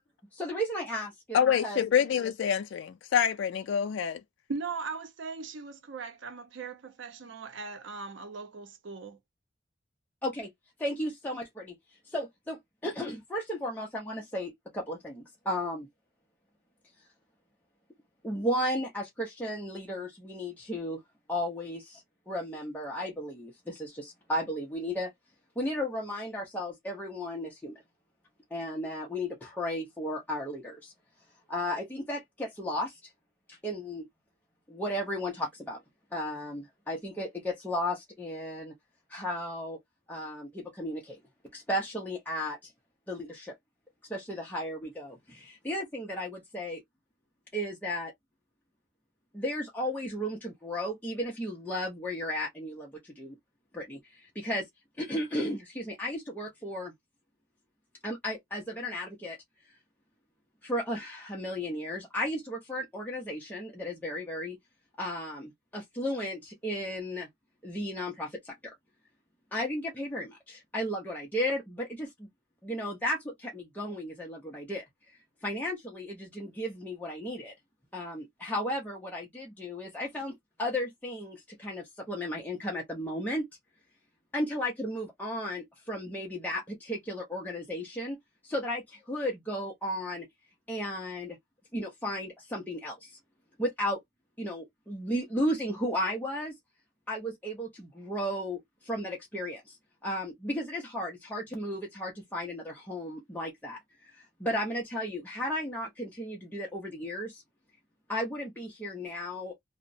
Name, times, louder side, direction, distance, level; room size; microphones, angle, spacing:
voice 1, 0.3-1.8 10.2-10.5 10.8-11.7 12.1-15.9 18.2-21.0 21.3-25.1 25.6-27.8 28.5-30.9 31.5-33.0 33.5-34.0 34.7-35.8 36.1-38.7 39.1-39.8 40.1-41.2 41.5-42.7 43.1-43.5 44.1-46.8 47.5-48.1 49.3-53.4 53.7-54.7 55.0-56.9 58.0-59.4 60.6-64.6 65.0-67.3 67.6-68.5 69.5-72.3 72.6-74.8 75.4-77.5 77.9-83.4 84.3-88.2 88.4-90.3 90.7-91.4 91.7-93.2 93.6-94.0 94.4-96.5 97.1-99.8 100.0-103.8 104.2-107.4 108.1-109.5, equal, 10° left, 0.6 m, -34 dB
voice 2, 1.3-4.2, left 8 dB, 75° left, 0.3 m, -26 dB
voice 3, 4.5-9.2, right 4 dB, 75° right, 0.6 m, -39 dB
2.8 x 2.0 x 2.5 m
head